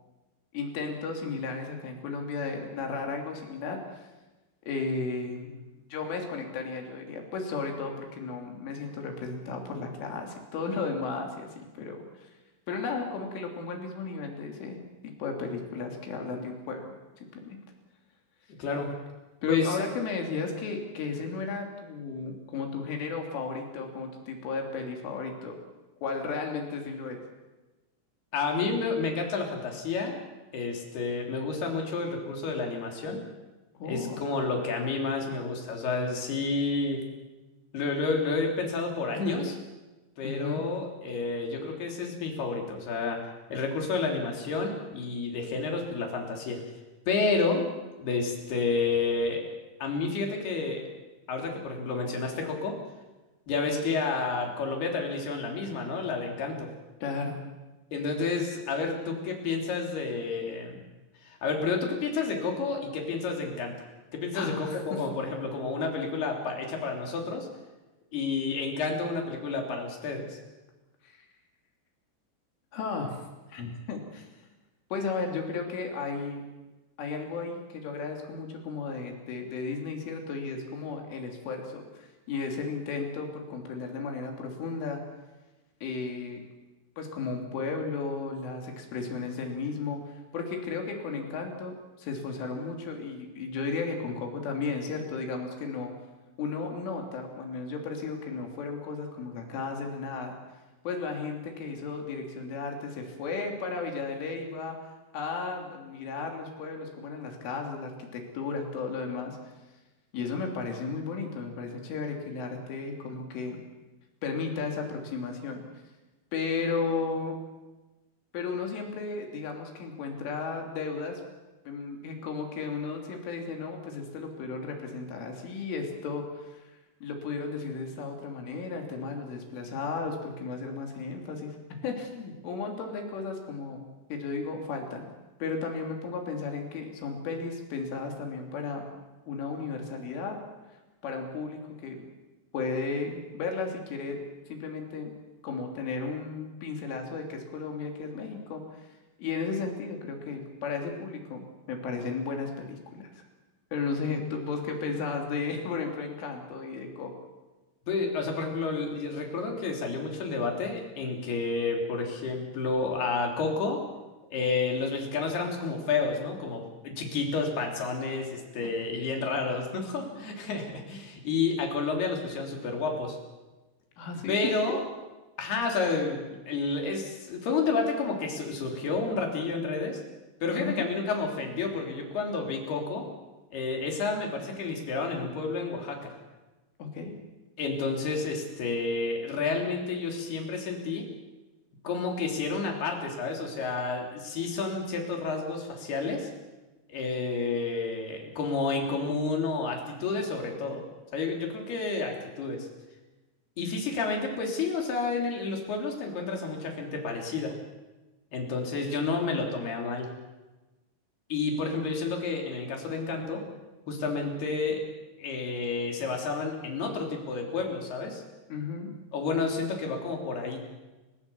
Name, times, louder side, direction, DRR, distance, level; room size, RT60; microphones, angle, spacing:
voice 1, 0.5-4.0 4.6-5.6 5.9-12.3 12.7-16.9 19.4-25.6 26.0-27.2 33.8-34.2 40.2-40.6 57.0-57.4 64.3-65.0 71.0-71.2 72.7-73.2 73.5-74.3 74.9-76.5 77.0-85.0 85.8-86.4 87.0-95.9 96.4-100.3 100.9-104.8 105.1-109.4 110.1-113.6 114.2-115.6 116.3-117.4 118.3-121.2 121.7-126.7 127.0-131.6 131.8-133.8 134.1-135.1 135.4-138.8 139.3-140.4 141.0-142.1 142.5-144.2 144.5-145.2 145.4-148.9 149.2-153.1 153.7-157.1 168.1-168.2 174.0-174.5 180.5-180.9 186.8-187.2 218.5-218.9, left 4 dB, 70° left, 2 dB, 5.5 m, -34 dB
voice 2, 19.5-19.8 28.3-30.2 30.5-33.2 33.9-37.0 37.7-39.6 40.2-43.2 43.5-46.6 47.1-47.7 48.0-49.4 49.8-50.8 51.3-52.7 53.5-56.7 57.9-60.9 61.2-63.7 64.1-67.5 68.1-70.4 157.9-163.8 164.3-173.2 174.3-174.8 175.4-180.0 180.4-183.1 183.5-186.0 187.6-191.0 191.8-196.3 196.9-200.8 201.1-202.7 203.6-207.5 208.3-210.1 211.3-213.4 213.9-214.8 215.2-218.2 219.1-220.6, left 4 dB, 55° left, 2 dB, 5.0 m, -30 dB
30.0 x 16.5 x 7.2 m, 1.1 s
omnidirectional pair, 5.9 m